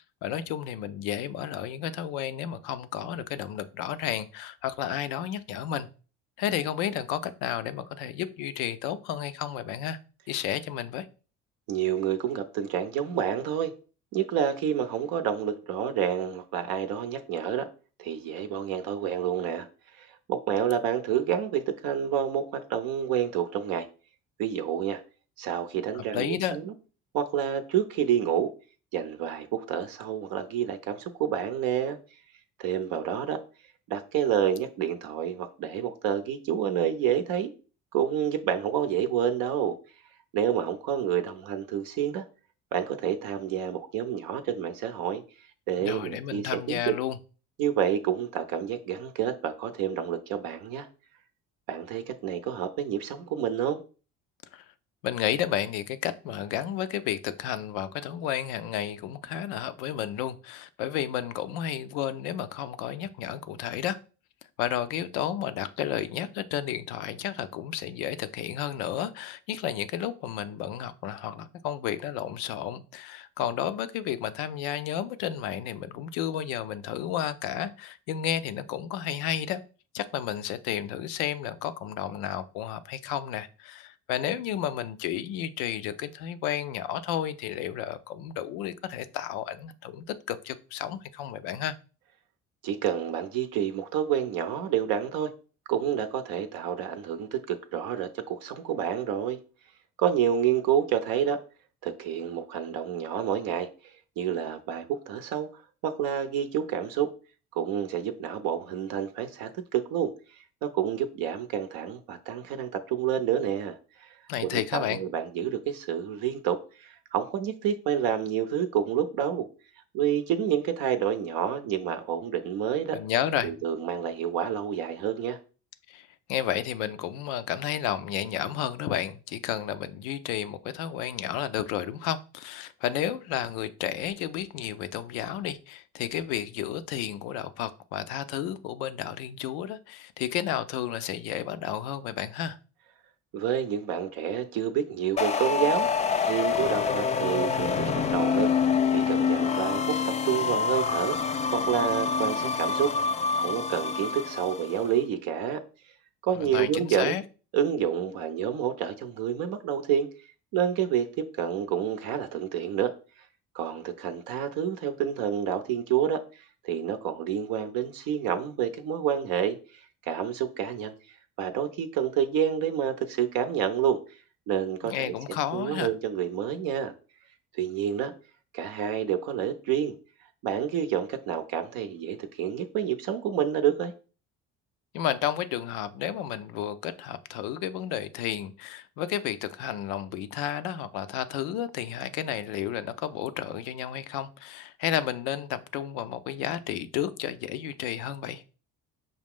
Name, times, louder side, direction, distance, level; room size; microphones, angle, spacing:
voice 1, 0.2-5.9 6.4-10.0 10.3-11.1 25.9-26.6 45.8-47.2 54.5-54.6 55.0-64.0 64.6-79.6 79.9-91.7 114.3-115.0 122.9-123.5 125.9-142.6 156.4-157.2 174.8-175.9 184.9-198.4, left 11 dB, 75° left, 0.5 m, -32 dB
voice 2, 11.7-13.7 14.1-17.7 18.0-19.7 20.0-23.9 24.4-25.0 25.4-26.7 27.1-28.5 28.9-32.0 32.6-33.4 33.9-37.5 37.9-39.8 40.3-42.2 42.7-45.2 45.7-46.9 47.6-50.9 51.7-53.8 92.6-95.3 95.7-99.4 100.0-101.4 101.8-107.1 107.5-110.1 110.6-114.2 114.4-119.5 119.9-123.0 123.4-125.4 143.3-145.9 146.2-148.5 148.9-151.2 151.5-155.6 156.2-157.2 157.5-160.1 160.5-163.3 163.5-174.2 174.5-175.1 175.5-176.9 177.5-178.1 178.5-179.9 180.4-183.9, right 9 dB, 65° right, 0.6 m, -28 dB
sound 1, 145.2-154.8, left 6 dB, 20° left, 0.3 m, -26 dB
5.3 x 2.4 x 3.5 m
hypercardioid pair, 65°, 37 cm